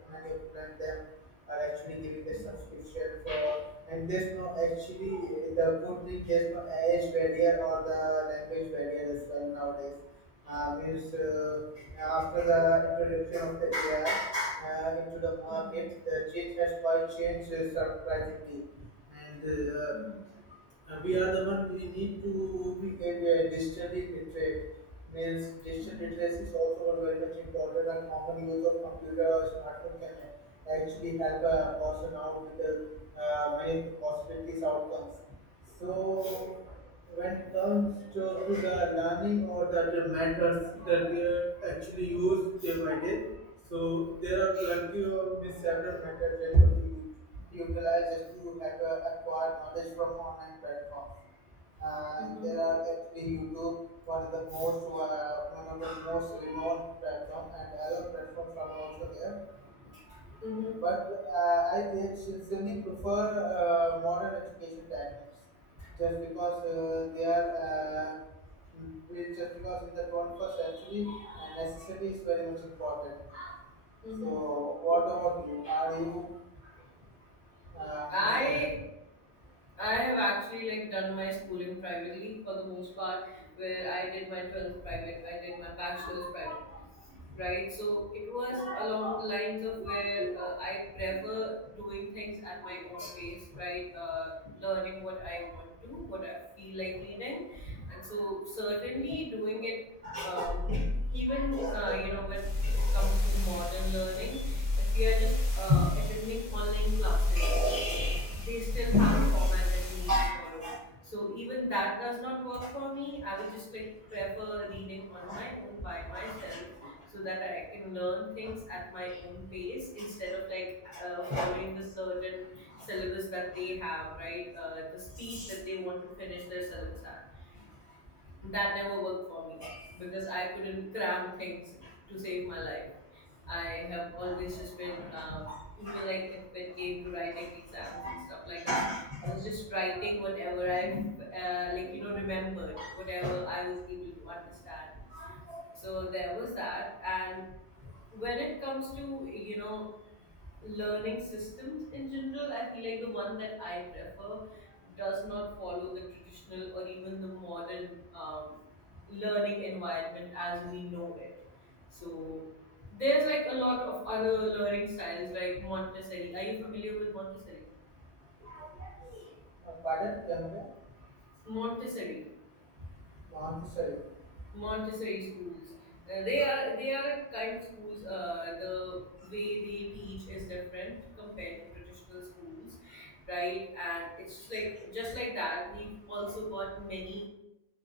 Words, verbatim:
and implement them are actually giving the subscription for, and there's no actually the good thing, there's no age barrier or the language barrier as well nowadays. Uh, means uh, after the introduction of the A I uh, into the market, the change has quite changed uh, surprisingly, and uh, uh, we are the one we need to be uh, digitally literate. Means digital literacy is also one very much important, and common use of computer or smartphone can actually help a person out with the, uh, many possibilities outcomes. So when it comes to, to the learning or the, the methods that we are actually use day by day, so there are plenty of these several methods that could be utilized to have uh, acquire knowledge from online platforms. And there are actually YouTube, one of the most uh, one of the most renowned platform, and other platforms are also there. Mm-hmm. But uh, I sincerely prefer uh, modern education techniques, just because uh, they are uh, mm, just because in the twenty-first century uh, necessity is very much important. Mm-hmm. So what about you? Are you uh, I I have actually like done my schooling privately for the most part, where I did my twelfth private, I did my bachelor's private, right? So it was along the lines of where uh, I prefer doing things at my own pace, right? Uh, learning what I want to, what I feel like learning, and so certainly doing it, um, even uh, you know when it comes to modern learning, if we are just uh, attending online classes, they still have a format that you need to follow. So even that does not work for me. I would just like prefer reading on my own by myself, so that I can learn things at my own pace instead of like uh, following the certain syllabus that they have, right? Uh, the speed that they want to finish their syllabus at. That never worked for me because I couldn't cram things to save my life. I have always just been, um, even like if it came to writing exams and stuff like that, I was just writing whatever I, uh, like, you know, remembered, whatever I was able to understand. So there was that. And when it comes to, you know, learning systems in general, I feel like the one that I prefer does not follow the traditional or even the modern um, learning environment as we know it. So there's like a lot of other learning styles like Montessori. Are you familiar with Montessori? uh, pardon? क्या Montessori. Montessori. Montessori schools. Uh, they are they are a kind of schools. Uh, the way they teach is different compared to traditional schools, right? And it's like just like that. We've also got many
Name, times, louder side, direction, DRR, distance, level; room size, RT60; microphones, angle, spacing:
voice 1, 0.1-1.0 1.5-3.6 3.9-9.9 10.5-18.6 19.1-19.9 20.9-24.6 25.1-29.7 30.0-30.3 30.7-32.8 33.1-34.2 34.5-35.0 35.8-36.5 37.1-37.9 38.1-43.4 43.7-47.0 47.5-51.0 51.8-53.7 54.1-59.3 60.5-60.6 60.8-65.0 66.0-68.1 68.7-73.6 74.2-76.3 77.7-78.1 78.4-78.7 85.9-86.1 86.4-86.5 88.5-89.2 89.8-90.5 92.9-93.1 95.3-95.5 97.9-98.0 100.0-100.8 101.3-102.2 102.6-103.2 104.3-104.4 105.7-105.9 107.3-108.5 108.9-109.4 110.1-110.8 112.6-112.7 113.4-113.5 115.1-115.4 116.1-116.9 119.1-119.2 120.0-120.1 121.2-121.5 122.8-122.9 123.5-123.6 125.3-125.5 129.6-129.9 134.2-135.2 135.8-136.1 137.4-137.5 137.8-138.2 138.7-139.4 140.9-141.1 141.8-142.1 142.8-143.4 145.1-145.6 168.4-168.9 169.1-169.2 169.6-170.6 173.3-174.0 184.5-184.7 185.0-185.2, right 1 dB, 45° right, -9 dB, 0.5 m, -32 dB
voice 2, 15.5-15.8 19.9-20.2 25.8-26.1 36.2-36.4 52.2-52.5 54.6-54.7 60.4-60.8 74.0-74.4 78.1-78.8 79.8-86.6 87.3-99.8 100.2-100.6 101.1-102.4 102.7-107.6 108.4-110.1 110.3-110.6 111.1-113.9 114.1-116.6 117.1-120.7 121.0-122.4 122.9-127.2 128.4-129.6 129.9-131.6 132.1-132.8 133.5-135.5 135.8-138.8 139.2-141.0 141.3-144.9 145.8-147.5 148.1-149.9 150.6-154.4 155.0-158.5 159.1-161.3 162.0-162.4 162.9-167.6 171.4-172.2 174.5-175.6 176.1-181.5 182.1-187.2, equal, 40° left, -8 dB, 1.0 m, -36 dB
sound 1, 100.4-110.3, left 2 dB, 70° left, 1.1 m, -30 dB
2.4 x 2.1 x 2.4 m, 0.86 s
omnidirectional pair, 1.2 m